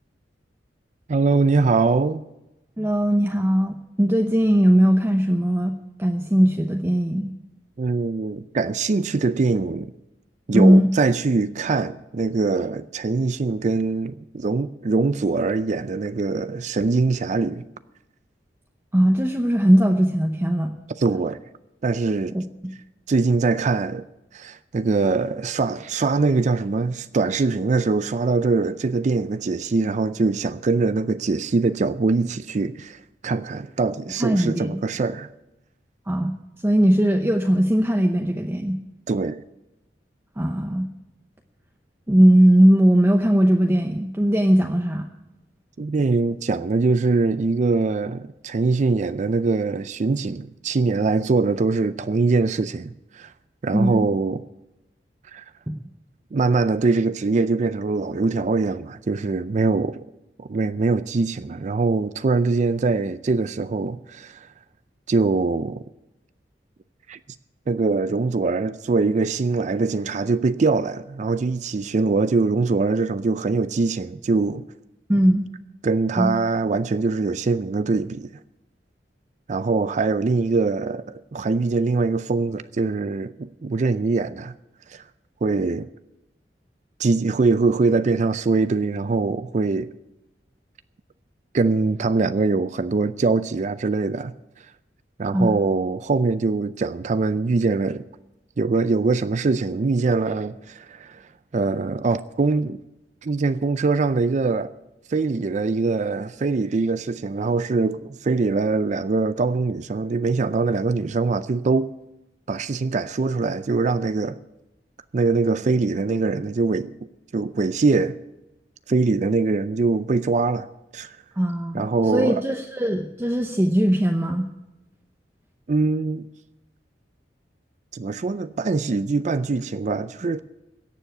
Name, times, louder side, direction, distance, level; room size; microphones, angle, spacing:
voice 1, 1.1-2.2 7.8-9.9 10.5-17.6 21.0-21.4 21.8-22.4 23.1-24.1 24.3-35.3 39.1-39.4 45.8-53.3 53.6-54.4 55.3-55.4 56.3-60.0 60.4-64.5 65.1-65.8 67.1-67.2 67.7-74.6 75.8-78.3 79.5-84.5 84.9-85.0 85.4-85.9 87.0-89.9 91.5-94.3 95.2-98.0 98.6-102.8 103.2-104.7 105.1-111.9 112.5-114.4 115.1-116.9 117.3-118.2 118.9-120.7 120.9-121.2 121.7-122.4 125.7-126.3 127.9-130.4, right 3 dB, 40° right, 0.4 m, -23 dB
voice 2, 2.8-5.7 6.0-7.3 10.5-10.9 18.9-20.7 22.3-22.4 34.2-34.8 36.1-36.3 36.6-38.8 40.4-40.9 42.1-45.1 53.7-54.1 55.7-55.8 75.1-75.5 76.2-76.3 95.3-95.6 121.4-121.8 122.1-124.5, equal, 15° right, 0.8 m, -19 dB
17.0 x 7.3 x 9.1 m
head